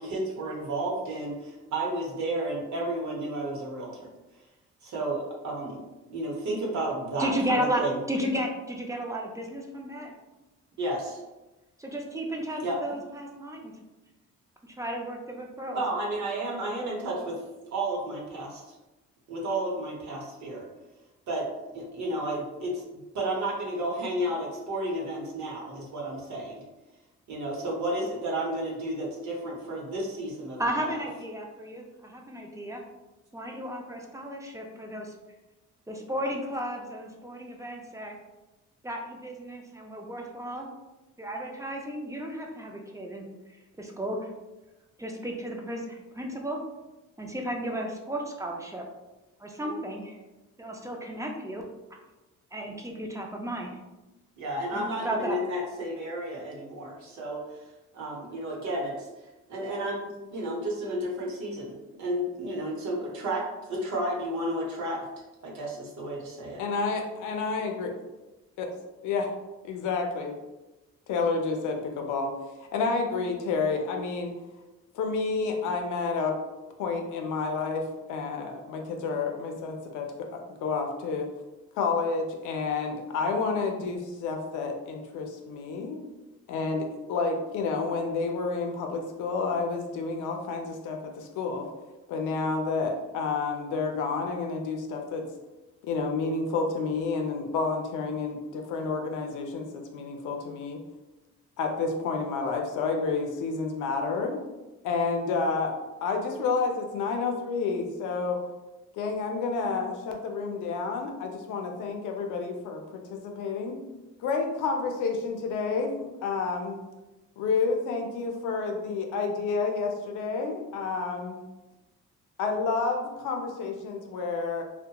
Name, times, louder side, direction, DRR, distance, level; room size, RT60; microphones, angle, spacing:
voice 1, 0.0-4.1 4.8-5.8 6.1-8.0 10.8-11.2 12.6-12.8 15.7-17.4 17.7-18.6 19.3-20.7 21.3-21.5 21.7-26.6 27.3-30.6 30.9-31.0 49.6-49.8 54.4-57.4 57.9-59.1 59.5-63.4 63.7-65.0 65.4-66.6, right 1 dB, 70° right, -2 dB, 0.8 m, -32 dB
voice 2, 7.2-7.8 8.1-10.1 11.8-13.7 14.6-15.8 30.6-32.8 33.3-35.1 35.9-38.2 38.8-40.7 41.2-43.3 43.8-44.3 45.0-46.6 47.2-48.8 49.4-50.2 50.6-51.6 51.9-52.0 52.5-53.8 54.7-55.4, equal, 10° right, 1 dB, 0.3 m, -34 dB
voice 3, 66.6-67.9 68.6-68.7 69.0-69.3 69.6-70.3 71.1-72.3 72.6-74.4 74.9-76.4 76.8-81.3 81.8-86.0 86.5-91.7 92.1-95.3 95.8-100.8 101.6-104.4 104.8-105.7 106.0-108.4 108.9-113.8 114.2-116.8 117.4-121.4 122.4-124.6, left 4 dB, 80° left, 3 dB, 0.5 m, -30 dB
2.7 x 2.1 x 2.2 m, 1.1 s
cardioid pair, 90°, 30 cm